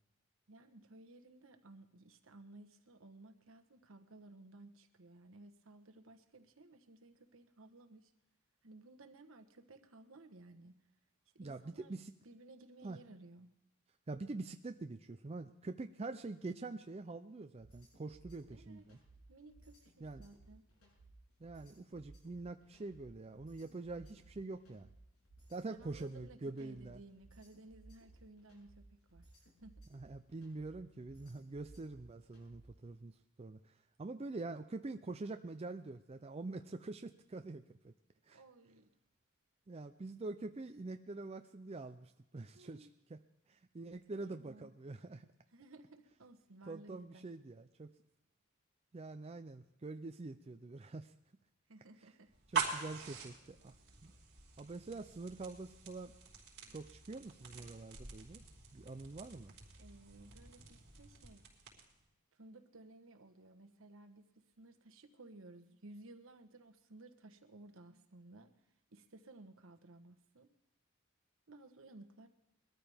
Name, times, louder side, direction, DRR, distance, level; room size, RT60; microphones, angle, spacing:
voice 1, 0.5-8.1 8.6-10.7 11.3-11.9 12.2-13.5 18.5-18.9 19.3-20.7 25.7-29.3 29.6-29.9 38.3-38.9 42.5-42.9 44.1-44.7 45.5-47.3 51.7-52.3 56.6-56.7 59.8-61.4 62.4-68.5 68.9-70.5 71.5-72.3, right 2 dB, 70° right, 7 dB, 1.2 m, -57 dB
voice 2, 11.4-12.1 12.8-13.0 14.1-19.0 20.0-20.2 21.4-24.9 25.5-27.0 29.9-37.9 38.3-38.4 39.7-43.2 43.5-45.3 46.7-47.9 48.9-51.1 52.5-53.7 54.0-54.1 54.6-56.1 56.7-58.4 58.7-59.5, right 3 dB, 30° right, 7 dB, 0.4 m, -45 dB
sound 1, 17.6-32.8, right 2 dB, 90° left, 7.4 m, -61 dB
sound 2, 52.3-62.0, right 5 dB, 50° right, 4.3 m, -45 dB
21.5 x 13.5 x 3.5 m, 0.88 s
head